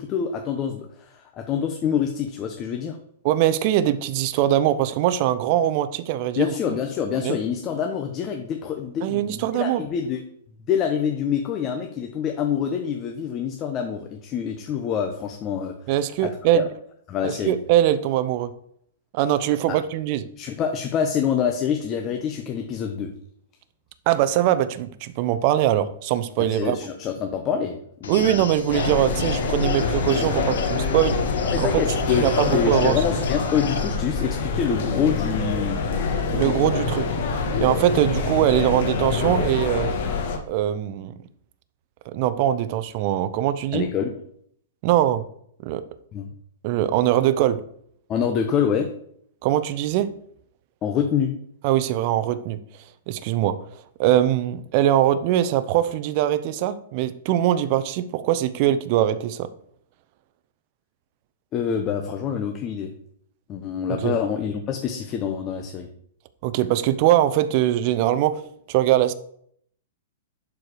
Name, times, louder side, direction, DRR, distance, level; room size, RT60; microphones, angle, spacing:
voice 1, 0.0-3.0 6.4-10.2 10.7-15.8 16.2-16.6 17.1-17.5 19.7-19.8 20.4-23.1 26.6-28.1 31.5-35.8 36.3-36.5 43.7-44.1 46.1-46.3 48.1-48.9 50.8-51.3 61.5-62.9 63.5-65.9, left 7 dB, 25° left, 4 dB, 0.9 m, -26 dB
voice 2, 3.2-6.5 7.2-7.4 9.0-9.8 15.9-16.7 17.2-18.5 19.1-20.3 24.1-26.8 28.1-31.2 31.6-31.8 32.1-33.0 36.3-37.1 37.6-39.9 40.5-41.1 42.1-43.9 44.8-45.2 45.6-45.8 46.6-47.6 49.4-50.1 51.6-52.6 53.1-53.6 54.0-59.5 64.0-64.2 66.4-68.4 68.7-69.1, right 12 dB, 40° right, 13 dB, 0.7 m, -22 dB
sound 1, 28.0-34.0, left 5 dB, 85° left, 1.2 m, -33 dB
sound 2, 28.7-40.4, left 4 dB, 60° left, 1.7 m, -25 dB
11.0 x 4.7 x 4.9 m, 0.67 s
hypercardioid pair, 150°, 0 cm